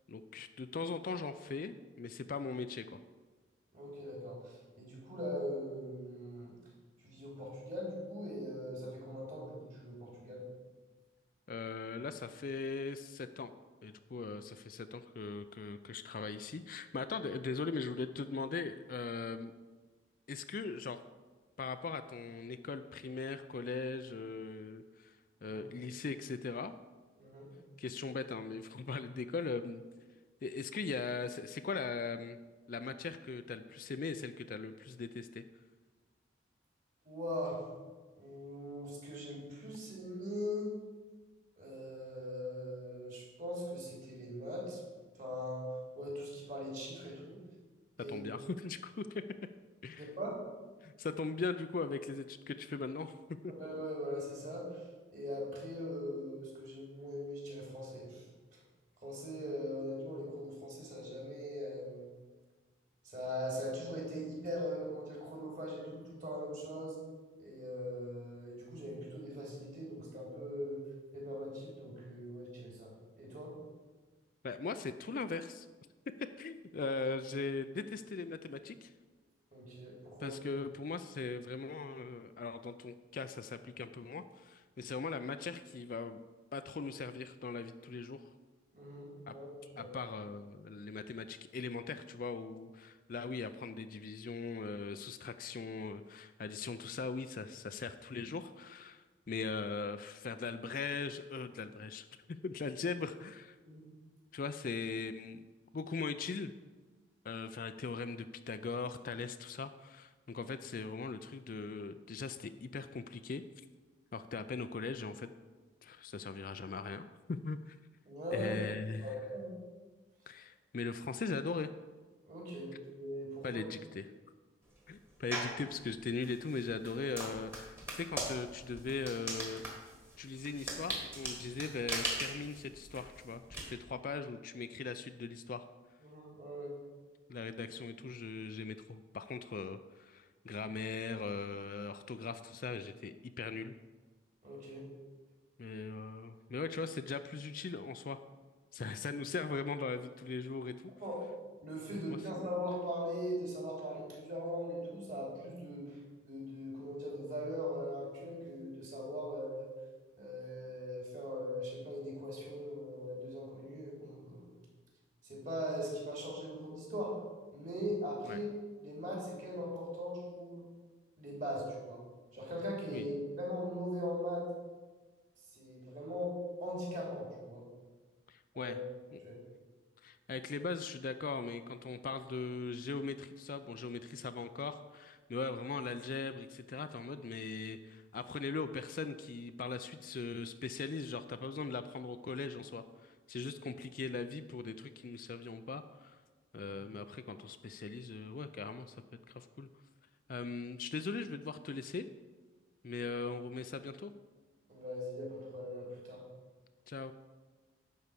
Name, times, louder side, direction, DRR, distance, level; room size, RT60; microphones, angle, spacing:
voice 1, 0.1-3.0 11.5-13.5 13.8-19.5 20.3-21.0 21.6-25.1 25.4-26.7 27.8-29.8 30.4-32.4 32.7-35.4 48.1-49.2 49.8-50.1 50.8-53.2 53.4-53.5 74.4-75.7 76.2-78.9 80.2-86.2 86.5-88.2 89.3-89.4 89.8-103.6 104.3-105.4 105.7-106.5 107.2-113.4 114.1-115.3 115.8-117.8 118.3-119.1 120.3-121.7 123.4-124.0 124.9-129.6 130.2-135.7 137.3-143.7 145.6-148.2 148.7-150.8 151.9-152.2 168.3-168.4 172.9-173.1 178.3-178.8 179.1-179.2 180.0-196.2 196.5-199.0 199.3-199.7 200.3-202.1 202.8-204.1 206.9-207.1, left 4 dB, 45° left, 11 dB, 0.3 m, -40 dB
voice 2, 3.7-6.6 7.0-10.4 25.4-25.6 27.2-27.5 37.0-37.6 38.2-40.7 41.6-44.8 45.2-45.7 45.9-47.4 48.0-48.2 49.9-50.4 53.6-54.8 55.1-58.2 58.5-58.6 59.0-62.1 63.0-67.0 67.4-70.8 71.1-73.5 79.5-80.4 88.7-89.9 103.6-103.8 118.1-118.5 119.0-119.6 122.3-123.6 136.0-136.7 144.4-144.8 151.0-151.2 151.6-156.0 156.2-159.7 160.2-164.6 165.2-167.2 167.5-168.5 168.8-170.6 171.2-172.0 172.3-174.5 175.5-176.3 176.6-177.6 178.5-178.8 179.2-179.3 193.4-193.5 204.7-206.2, equal, 40° right, -3 dB, 3.2 m, -41 dB
sound 1, 125.3-125.6 126.2-133.6, right 1 dB, 15° right, 1.5 m, -39 dB
11.0 x 4.7 x 6.8 m, 1.3 s
head